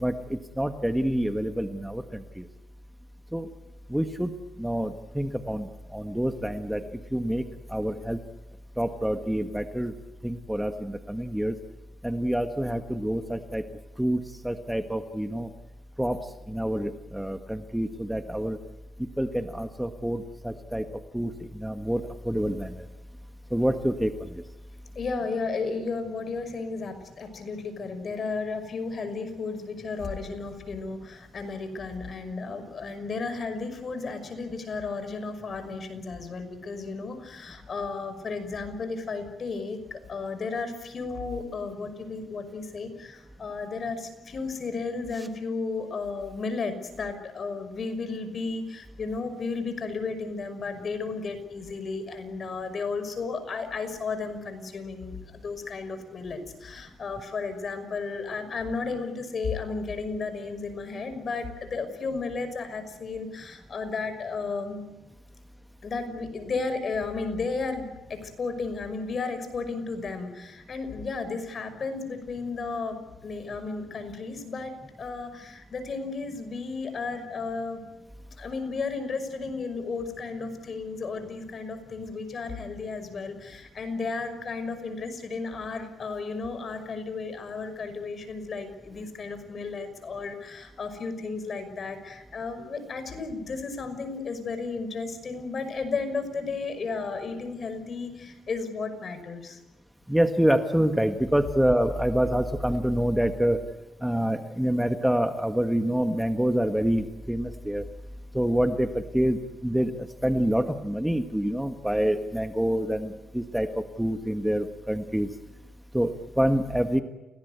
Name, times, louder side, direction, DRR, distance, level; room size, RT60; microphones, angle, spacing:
voice 1, 0.0-2.5 3.3-3.5 3.9-4.3 4.6-6.8 7.1-8.2 8.8-9.9 10.2-11.6 12.0-13.6 14.0-15.5 16.0-18.6 19.2-20.8 21.1-22.8 23.5-24.4 100.1-103.6 104.0-107.9 108.3-115.3 115.9-117.0, equal, 5° right, 7 dB, 1.6 m, -27 dB
voice 2, 24.9-64.8 65.8-77.8 78.4-99.6, left 4 dB, 45° left, 9 dB, 5.8 m, -33 dB
30.0 x 18.5 x 8.2 m, 1.1 s
cardioid pair, 90°, 0 cm